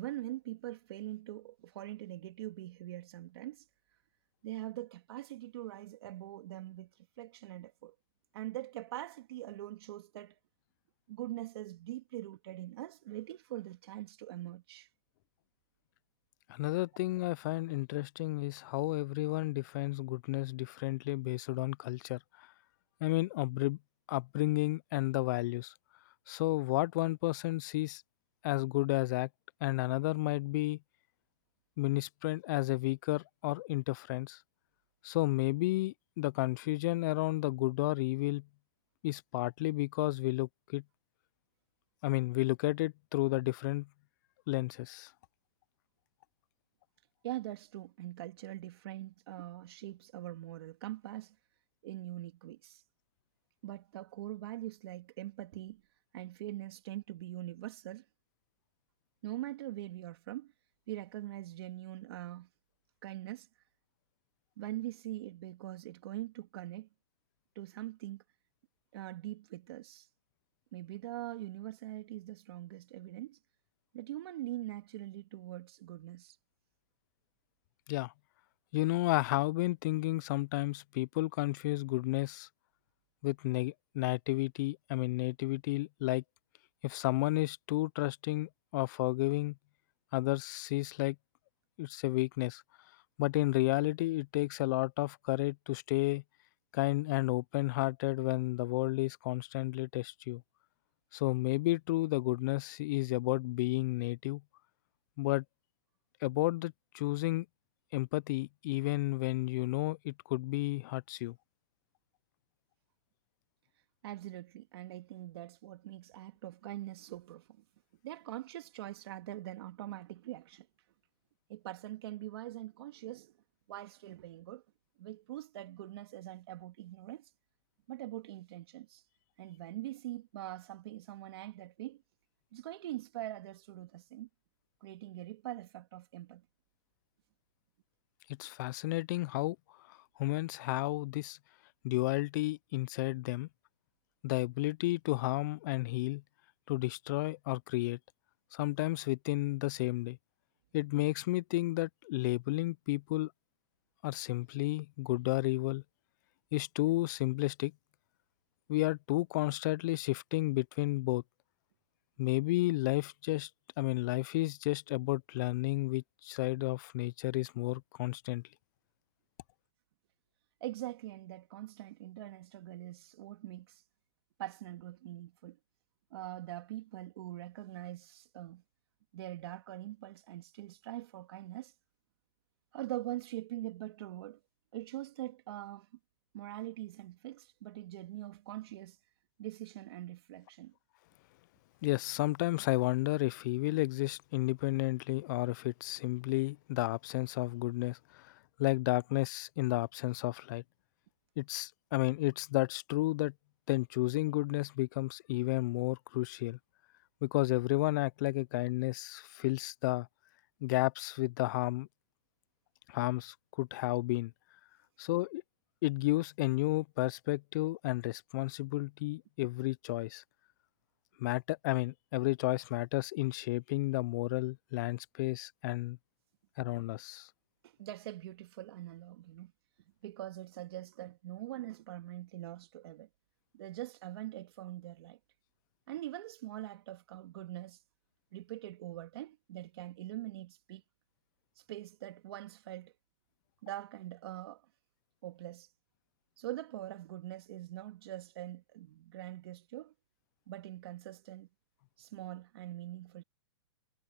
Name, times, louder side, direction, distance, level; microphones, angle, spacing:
voice 1, 0.0-3.6 4.4-7.9 8.3-10.4 11.1-14.9 47.2-51.4 51.8-52.8 53.6-55.8 56.1-58.0 59.2-60.5 60.9-62.5 63.0-63.5 64.6-66.9 67.5-68.2 68.9-70.1 70.7-73.4 73.9-76.4 114.0-117.6 118.0-120.7 121.5-123.3 123.7-124.6 125.0-127.3 127.9-129.0 129.4-132.0 132.5-134.3 134.8-136.4 170.6-173.8 174.4-175.6 176.1-178.6 179.1-181.7 182.7-184.4 184.7-185.9 186.3-189.0 189.4-190.7 227.6-229.5 230.0-233.1 233.5-235.2 235.9-237.8 238.3-240.8 241.6-242.9 243.6-244.7 245.2-245.7 246.4-249.9 250.5-251.5 252.0-253.2, right 15 dB, 55° right, 2.7 m, -43 dB
voice 2, 16.5-22.5 23.0-23.8 24.1-25.7 26.3-28.0 28.4-29.3 29.6-30.8 31.8-34.4 35.0-38.4 39.0-40.8 42.0-43.9 44.5-45.1 77.9-78.1 78.7-82.5 83.2-86.2 86.8-89.6 90.1-91.2 91.8-92.6 93.2-96.2 96.7-100.4 101.1-104.4 105.2-105.4 106.2-107.5 107.9-111.4 138.3-139.6 139.9-141.4 141.8-143.5 144.2-146.2 146.7-148.0 148.5-150.2 150.7-153.3 154.0-155.8 156.5-157.7 158.7-161.2 162.2-163.5 163.8-168.4 191.8-198.3 198.6-200.6 201.4-203.3 203.7-206.6 207.2-210.1 210.6-211.9 212.9-214.3 215.0-215.4 215.8-220.2 221.2-226.0 226.6-227.3, left 20 dB, 40° left, 0.4 m, -32 dB
hypercardioid pair, 150°, 15 cm